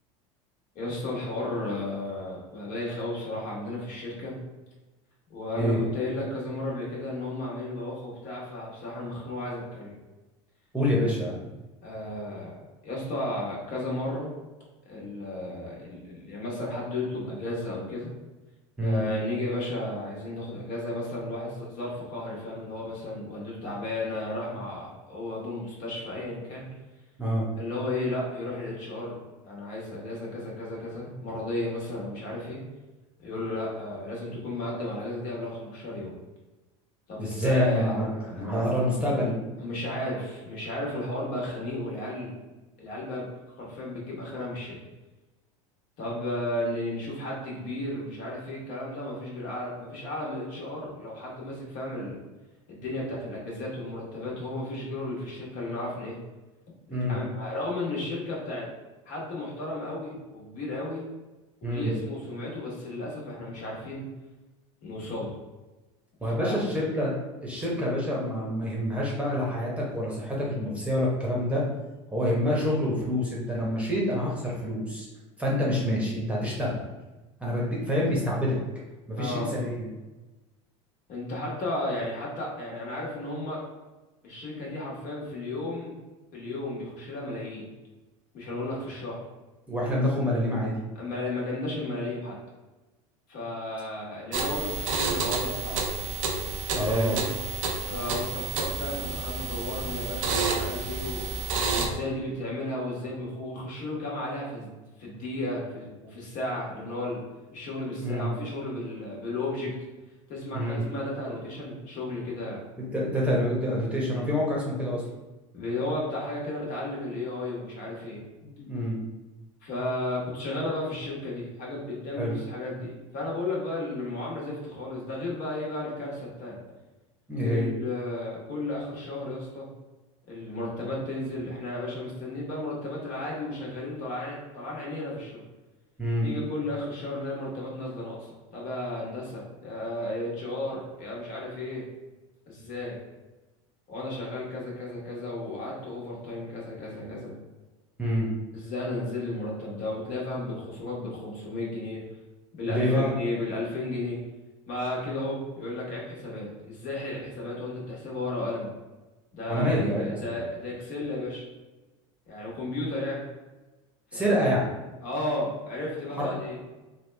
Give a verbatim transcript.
يا اسطى الحوار آه، بقى بايخ أوي بصراحة عندنا في الشركة. وأنا ايه؟ كنت قايل لك كذا مرة قبل كده إن هم عاملين بواخ وبتاع، فبصراحة أنا مخنوق عايز أتكلم. قول يا باشا. آه، يا اسطى كذا مرة ال ال ال- يعني مثلا حد يطلب أجازة أو كده. امم. آه، نيجي يا باشا عايزين ناخد أجازة، مثلا الواحد ظرف قهري، فاهم اللي هو مثلا والدته تعبانة راح مع هو أبوه المستشفى أيا كان. اه. اللي هو إيه، لأ يروح الاتش ار، أنا عايز أجازة كذا كذا كذا مرضية مثلا أو مش عارف إيه. يقول له لا، آه، لازم تكون مقدم على الاجازه دي قبلها خمستاشر يوم. طب ازاي ازاي يعني؟ ما ما ده قرار مستقبل. مش عارف مش عارف الحوار بقى خنيق، والعيال العيال بقى حرفيا بتجيب اخرها من الشركه. طب آه، ن- نشوف حد كبير مش عارف ايه الكلام ده، مفيش غير اعلى، مفيش اعلى من الاتش ار لو حد ماسك فاهم ال- الدنيا بتاعت الاجازات والمرتبات، وهو مفيش غيره اللي في الشركه اللي نعرف ان ايه نتعامل امم. معاه، رغم ان الشركه بتاعت حد محترم قوي وكبير قوي وليه امم. اسمه وسمعته، بس للاسف احنا مش عارفين نوصله. ويا باشا فاهم. الشركه الشركه يا باشا ما, ما يهمهاش بقى لا حياتك ولا صحتك النفسيه ولا الكلام ده. هو يهمها شغل وفلوس. انت لو مشيت انا هخسر فلوس، فانت مش ماشي انت هتشتغل. انا بدي فاهم، بيستعبدك. مفيش اه، انسانيه. انت حتى يعني حتى يعني انا عارف ان هم الشركه دي حرفيا في اليوم في اليوم بيخش لها ملايين، مش هنقول لك في الشهر. واحنا بناخد ملاليم عادي. اما ما جالناش الملاليم حتى. ف لان هو متخصص في الحوار ده بصراحه. اه. فاهمني. فالتاسكات فاهم بتاخد مدوره من يا باشا ومش عارف ايه و... وازاي دي بتعملها وازاي بيخ- ويخش له كام عليها في في الدقيقه في... وفي الساعه، لان هو ال- الشغل بالساعه امم. وفي شغل بال... بالاوبجكت. تسمع عن حاجه امم. اسمها داتا انوتيشن شغل كده. داتا انوتيشن في موقع اسمه كده اصلا. ب- هو بتاع حاجه كده بتعلم الاي اي ومش عارف ايه. امم. فكنت شغاله بقى في الشركه دي حاجه بتعمل حلو. نفس الحاجات دي، فانا بقول لك بقى المعامله زفت خالص، ده غير بقى ايه بقى الكارثه التانيه. ايه هي؟ ال- كل اخر شهر يا اسطى المرتبات تنزل، احنا يا باشا مستنيين بقى المرتبات العادي وشغالين طلعان طلعان عينينا في الشغل. امم. نيجي كل اخر شهر نلاقي المرتبات نازله ناقصه، طب يا هندسه يا اتش ار يا مش عارف ايه، ازاي وانا شغال كذا كذا كذا وقعدت اوفر تايم كذا كذا كذا، امم. ازاي انا انزل لي المرتب ده؟ وتلاقي فاهم بالخصومات بال خمسمية جنيه بال ليه ألف بقى؟ جنيه بال ألفين جنيه. ما كده اهو يقول لك عيب حسابات، ازاي عيب حسابات وانت بتحسبها ورقه وقلم؟ وانا ده مالي يعني؟ ده ده اكسل يا باشا، يعني وكمبيوتر يعني. سرقه فاهمني. يعني؟ اه عرفت بقى حر... بعدين.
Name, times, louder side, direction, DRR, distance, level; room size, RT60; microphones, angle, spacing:
voice 1, 0.7-4.4 5.3-9.9 11.8-14.3 14.9-18.1 18.8-26.7 27.6-29.2 29.4-32.6 33.2-36.1 37.1-38.7 39.6-42.3 42.8-43.3 43.6-44.8 46.0-52.2 52.7-56.2 56.9-58.7 59.0-61.0 61.6-64.0 64.8-65.3 66.2-66.6 79.2-79.5 81.1-83.6 84.2-85.9 86.3-87.7 88.3-89.2 90.9-92.4 93.3-95.8 96.7-97.3 97.9-101.3 101.7-107.2 107.5-109.7 110.3-112.6 115.5-118.2 119.6-126.6 127.4-129.7 130.3-135.4 136.2-141.8 142.5-143.0 143.9-147.3 148.5-152.0 152.5-154.2 154.7-158.7 159.3-161.4 162.3-163.2 164.1-164.3 165.0-166.6, left 2 dB, 55° left, -4 dB, 1.4 m, -34 dB
voice 2, 10.7-11.4 18.8-19.0 27.2-27.5 37.2-39.4 56.9-57.2 61.6-61.9 66.2-67.1 67.4-71.6 72.1-75.1 75.4-76.8 77.4-78.6 79.1-79.9 89.7-90.8 96.7-97.2 108.0-108.3 110.5-110.8 112.8-115.0 118.5-119.0 122.2-122.4 127.3-127.7 136.0-136.3 148.0-148.3 152.7-153.1 159.5-160.4 164.1-164.7 166.2-166.3, equal, 5° right, -4 dB, 1.0 m, -27 dB
sound 1, 94.3-101.9, right 4 dB, 85° right, 0.6 m, -30 dB
3.4 x 2.3 x 3.3 m, 1.1 s
supercardioid pair, 100°, 17 cm